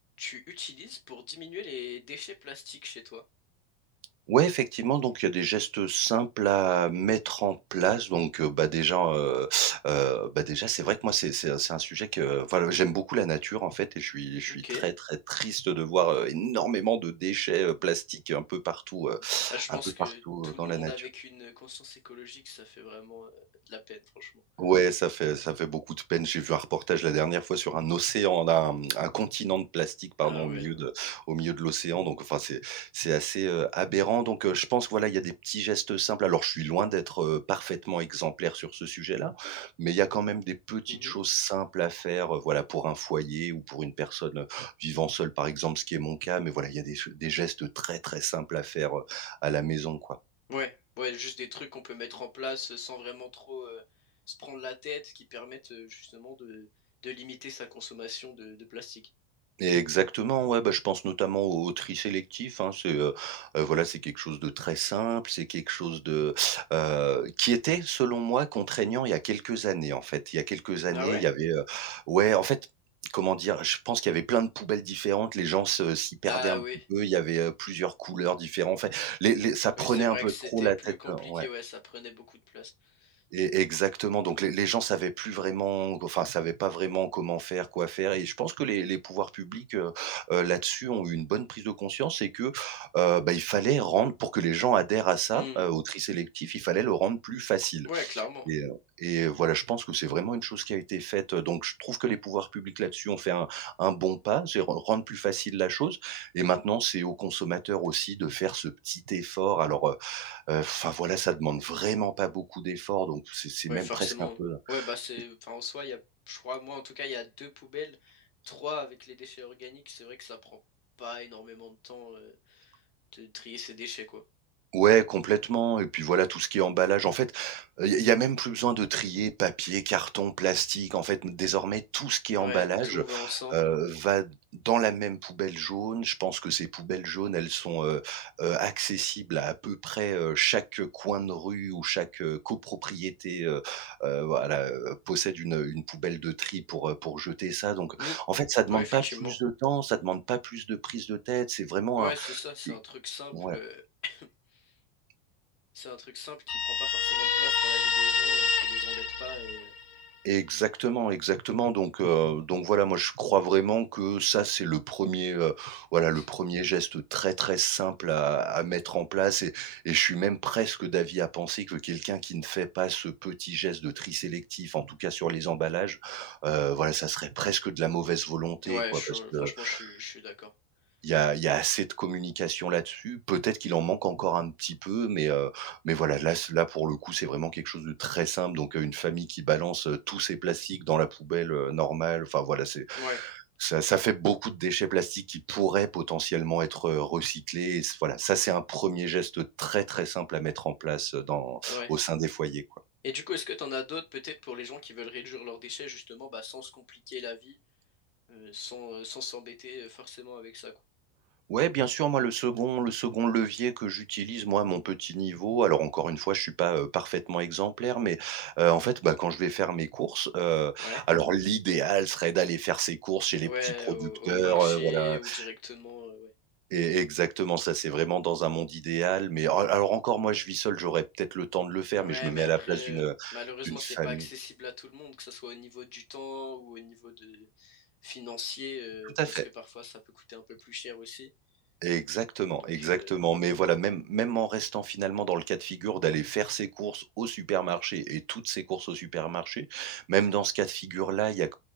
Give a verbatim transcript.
tu utilises pour diminuer les déchets plastiques chez toi? Ouais, effectivement, donc il y a des gestes simples à mettre en place. Donc, heu, bah, déjà, heu heu, bah, déjà, c'est vrai que moi, c'est c'est c'est un sujet que voilà, j'aime beaucoup la nature, en fait et je suis je suis OK. très, très triste de voir, heu, énormément de déchets, heu, plastiques un peu partout, heu, Bah, je un peu pense que partout, heu, tout le dans la monde nature. avec une conscience écologique, ça fait vraiment, heu, de la peine, franchement. Ouais, ça fait ça fait beaucoup de peine. J'ai vu un reportage la dernière fois sur un océan, un un continent de plastique, pardon, Ah au ouais. milieu de au milieu de l'océan. Donc enfin, c'est c'est assez, heu, aberrant. Donc heu, je pense que voilà, il y a des petits gestes simples. Alors je suis loin d'être, heu, parfaitement exemplaire sur ce sujet-là, mais il y a quand même des petites Mmh. choses simples à faire, heu, voilà, pour un foyer ou pour une personne, heu, vivant seule, par exemple, ce qui est mon cas. Mais voilà, il y a des ch des gestes très, très simples à faire, heu, à la maison, quoi. Ouais, ouais, juste des trucs qu'on peut mettre en place, sans vraiment trop, heu, se prendre la tête, qui permettent, heu, justement de de limiter sa consommation de de plastique. Exactement, ouais, bah, je pense notamment au au tri sélectif, hein. C'est, heu heu, voilà, c'est quelque chose de très simple, c'est quelque chose de, heu, qui était selon moi contraignant il y a quelques années, en fait. Il y a quelques Ah années, il y ouais? avait, heu ouais, en fait, comment dire? Je pense qu'il y avait plein de poubelles différentes, les gens se s'y perdaient Ah un oui. petit peu, il y avait, heu, plusieurs couleurs différentes, enfin, les les ça Oui, c'est prenait un vrai que peu trop c'était la plus tête, heu, ouais. compliqué, ouais, ça prenait beaucoup de place. Et exactement, donc les les gens savaient plus vraiment, enfin savaient pas vraiment comment faire, quoi faire et je pense que les les pouvoirs publics, heu heu, là-dessus ont eu une bonne prise de conscience et que, heu, bah, il fallait rendre pour que les gens adhèrent à ça, Mmh. heu, au tri sélectif, il fallait le rendre plus facile Ouais, clairement. et heu et voilà, je pense que c'est vraiment une chose qui a été faite, donc je trouve que les pouvoirs publics là-dessus ont fait un un bon pas, c'est ren rendre plus facile la chose et maintenant c'est aux consommateurs aussi de faire ce petit effort alors, heu heu, enfin voilà, ça demande vraiment pas beaucoup d'efforts donc c'est c'est Ouais, même presque un forcément. peu Ouais, bah, c'est enfin, en soi, il y a je crois, moi, en tout cas, il y a deux poubelles, trois avec les déchets organiques. C'est vrai que ça prend pas énormément de temps, heu, de trier ces déchets, quoi. ouais, complètement et puis voilà, tout ce qui est emballage, en fait, il y a y a même plus besoin de trier papier, carton, plastique. En fait, désormais, tout ce qui est Ouais, emballage, tout va ensemble. heu, va dans la même poubelle jaune. Je pense que ces poubelles jaunes, elles sont, heu heu, accessibles à à peu près, heu, chaque coin de rue ou chaque, heu, copropriété, heu heu, voilà, heu, possède une, une poubelle de tri pour, heu, pour jeter ça. Donc Mmh. en fait, ça Ouais, demande pas plus effectivement. de temps, ça demande pas plus de prise de tête, c'est vraiment un Ouais, c'est ça, c'est un truc simple, ouais. heu, c'est un truc simple qui prend pas forcément de place dans la vie des gens, heu, qui les embête pas et heu Exactement, exactement. Donc, heu, donc voilà, moi je crois vraiment que ça, c'est le premier, er voilà, le premier geste très, très simple à à mettre en place et et je suis même presque d'avis à penser que quelqu'un qui ne fait pas ce petit geste de tri sélectif, en tout cas sur les emballages, heu, voilà, ça serait presque de la mauvaise volonté, ouais, quoi. Parce je que franchement, je suis je suis d'accord. il y a il y a assez de communication là-dessus. Peut-être qu'il en manque encore un petit peu, mais heu, mais voilà, là c là pour le coup, c'est vraiment quelque chose de très simple. Donc, heu, une famille qui balance, heu, tous ses plastiques dans la poubelle, heu, normale, enfin voilà, c'est Ouais. ça ça fait beaucoup de déchets plastiques qui pourraient potentiellement être, heu, recyclés et c voilà, ça c'est un premier geste très, très simple à mettre en place, dans Ouais. au sein des foyers, quoi. Et du coup, est-ce que tu en as d'autres peut-être pour les gens qui veulent réduire leurs déchets justement, bah, sans se compliquer la vie, heu, sans, heu, sans s'embêter, heu, forcément avec ça, quoi? Ouais, bien sûr, moi, le second le second levier que j'utilise, moi, à mon petit niveau, alors encore une fois, je suis pas, heu, parfaitement exemplaire, mais, heu, en fait, bah, quand je vais faire mes courses, heu, Ouais. alors l'idéal serait d'aller faire ses courses chez les petits Ouais, au au producteurs, heu, marché voilà. ou directement, heu, ouais. Et exactement, ça, c'est vraiment dans un monde idéal, mais al alors encore, moi, je vis seul, j'aurais peut-être le temps de le faire, mais je me Ouais, mets mais à la place après, d'une, heu, heu, d'une malheureusement, c'est pas famille. accessible à tout le monde, que ça soit au niveau du temps ou au niveau de financier, Tout heu, à parce que fait. parfois ça peut coûter un peu plus cher aussi. Exactement, Donc heu, exactement. Mais voilà, même même en restant finalement dans le cas de figure d'aller faire ses courses au supermarché et toutes ses courses au supermarché, même dans ce cas de figure-là, il y a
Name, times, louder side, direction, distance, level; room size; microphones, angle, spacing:
voice 1, 0.2-3.2 14.5-14.8 19.5-24.3 30.2-30.8 40.9-41.2 50.5-53.8 54.3-56.7 57.0-59.0 70.9-71.3 76.3-76.8 79.8-82.7 83.0-83.2 95.3-95.7 97.8-98.4 113.7-114.4 114.7-116.0 116.3-120.6 121.0-122.8 123.1-124.2 132.3-133.7 148.0-148.2 148.7-149.3 152.0-154.3 154.5-154.6 155.7-159.7 166.1-166.3 178.6-180.5 193.0-193.2 201.7-201.9 203.0-207.6 208.3-210.7 220.8-221.0 223.4-226.3 232.0-233.0 233.3-239.4 239.7-241.3 242.6-243.2, left 6 dB, 25° left, 0.4 m, -39 dB
voice 2, 4.3-14.9 15.3-20.9 24.6-50.2 59.6-72.6 73.1-76.6 76.9-80.8 81.1-81.5 83.3-98.1 98.5-114.9 124.7-152.4 152.7-152.8 153.3-153.6 160.2-179.8 181.0-193.3 193.6-202.6 211.5-223.7 224.0-225.5 226.7-234.3 239.0-239.5 241.8-251.5, right 10 dB, 55° right, 0.4 m, -29 dB
Guitar, 156.5-160.1, left 6 dB, 85° left, 0.5 m, -27 dB
2.4 x 2.3 x 2.3 m
supercardioid pair, 180°, 30 cm